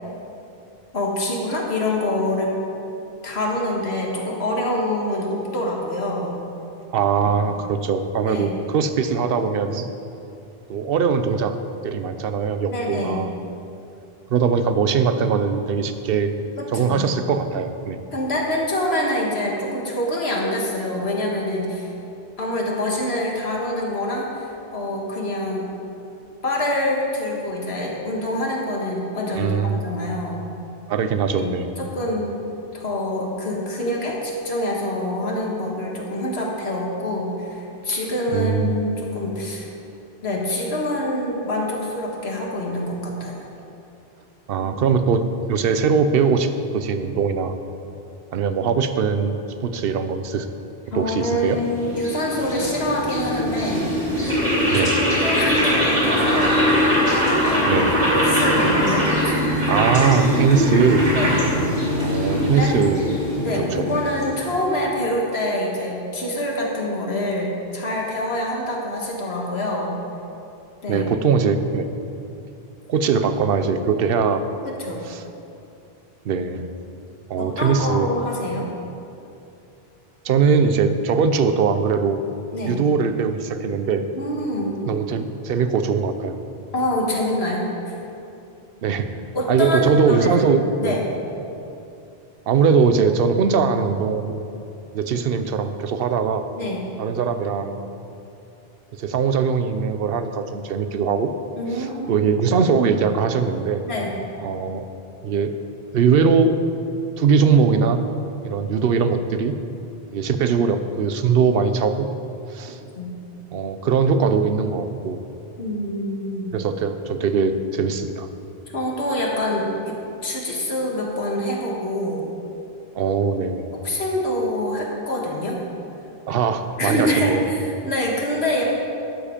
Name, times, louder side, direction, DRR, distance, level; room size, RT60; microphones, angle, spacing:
voice 1, 0.9-2.5 3.2-6.4 7.2-7.4 8.3-8.6 12.7-13.2 16.6-17.1 18.1-21.9 22.4-25.7 26.4-30.4 31.4-32.3 32.7-39.7 40.2-43.4 44.5-44.7 50.9-53.9 54.8-56.5 57.5-59.7 61.1-61.5 62.4-62.7 63.4-69.9 70.8-71.1 73.6-73.7 74.7-75.0 77.4-78.7 82.5-82.8 84.1-84.9 86.7-87.9 89.3-90.3 90.8-91.0 96.6-96.9 101.6-102.1 103.9-104.1 113.0-113.1 115.6-116.6 118.7-120.0 120.2-122.2 123.7-125.6 126.8-128.6, left 1 dB, 80° left, -2 dB, 1.8 m, -25 dB
voice 2, 6.9-9.9 10.7-11.6 11.8-13.3 14.3-16.3 16.7-18.0 29.3-29.9 30.9-31.7 38.3-38.7 44.5-47.5 48.3-49.3 49.6-50.5 50.9-51.6 54.7-54.9 57.7-58.0 59.7-61.1 62.0-63.1 63.4-63.5 63.8-64.0 70.9-71.9 72.9-74.4 75.2-75.3 76.2-76.7 77.3-78.1 80.2-82.2 82.7-84.1 84.9-86.4 88.8-89.1 89.5-91.0 92.5-94.4 94.9-96.5 97.0-97.8 98.9-101.3 101.8-103.8 104.4-104.9 105.2-105.5 105.9-106.6 107.2-108.0 108.4-109.5 110.1-112.1 112.5-112.8 113.5-115.2 116.5-118.3 123.0-123.6 126.3-127.4, right 5 dB, 65° right, 9 dB, 0.8 m, -21 dB
sound 1, 51.2-64.7, equal, 35° right, 3.1 m, -21 dB
11.5 x 7.4 x 5.1 m, 2.7 s
omnidirectional pair, 1.1 m